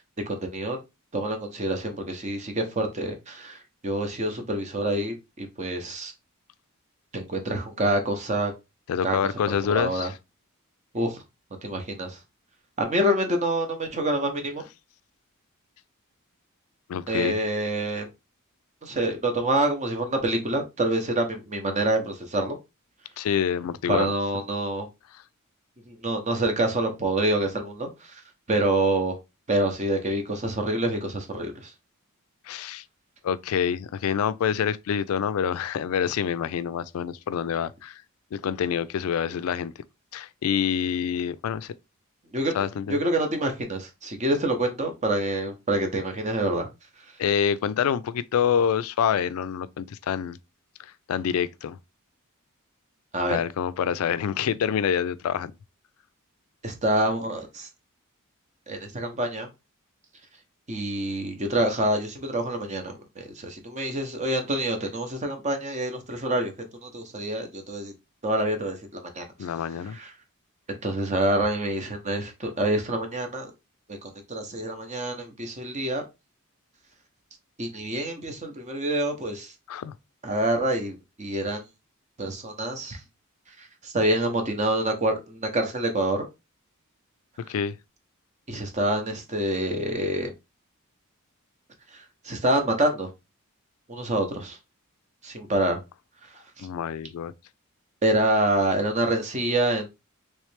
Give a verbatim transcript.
de contenido, tómalo en consideración porque sí, sí que es fuerte. Yo he sido supervisor ahí y pues te encuentras con cada cosa, ¿Te cada toca ver cosa cosas perturbadora. duras? Uf, no te imaginas. A mí realmente no, no me choca lo más mínimo. Ok. Eh, no sé, lo tomaba como si fuera una película, tal vez era mi, mi manera de procesarlo, Sí, de para amortiguar. no, no, no, no hacer caso a lo podrido que está el mundo, pero, pero sí, de que vi cosas horribles, vi cosas horribles. Ok, ok, no puede ser explícito, ¿no? Pero, pero sí me imagino más o menos por dónde va el contenido que sube a veces la gente. Y bueno, sí, Yo, está cre- bastante yo bien. creo que no te imaginas. Si quieres te lo cuento para que, para que te imagines de verdad. Eh, cuéntalo un poquito suave, no, no lo cuentes tan, tan directo. A A ver, ver, como para saber en qué terminarías de trabajar. estábamos en esta campaña y yo trabajaba, yo siempre trabajo en la mañana. Eh, O sea, si tú me dices, oye Antonio, tenemos esta campaña y hay los tres horarios que tú no te gustaría, yo te voy a decir, toda la vida te voy a decir la mañana. En la mañana. Entonces agarran y me dicen, "Ah, esto, ahí está la mañana, me conecto a las seis de la mañana, empiezo el día y ni bien empiezo el primer video, pues agarra y, y eran personas, se habían amotinado en una, cuar- una cárcel de Ecuador Ok. y se estaban, este, se estaban matando unos a otros sin parar. Oh my God. Era, era una rencilla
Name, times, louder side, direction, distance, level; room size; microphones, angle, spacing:
voice 1, 0.3-0.8 1.1-6.1 7.1-8.5 9.0-9.2 9.7-10.1 10.9-11.2 11.6-12.2 12.8-14.6 17.1-18.1 18.8-22.6 23.9-24.9 25.9-27.9 28.5-29.1 29.5-31.7 42.3-42.5 42.9-46.7 53.1-53.4 56.6-57.7 58.7-59.5 60.7-66.5 66.8-67.9 68.2-69.2 69.9-70.1 70.8-73.5 74.0-76.0 77.6-79.5 80.2-81.6 82.2-83.0 83.6-86.2 88.5-90.3 92.2-93.1 93.9-94.6 95.2-95.8 96.6-96.7 98.0-99.9, right 1 dB, 30° right, 0.8 m, -26 dB
voice 2, 8.9-10.1 16.9-17.4 23.2-24.1 32.5-32.8 33.2-38.0 38.3-39.7 40.1-41.7 42.5-43.0 47.2-50.4 51.1-51.8 53.3-55.5 69.4-70.0 79.7-79.9 87.5-87.8 96.6-97.3, left 8 dB, 75° left, 0.3 m, -26 dB
3.2 x 3.2 x 3.2 m
head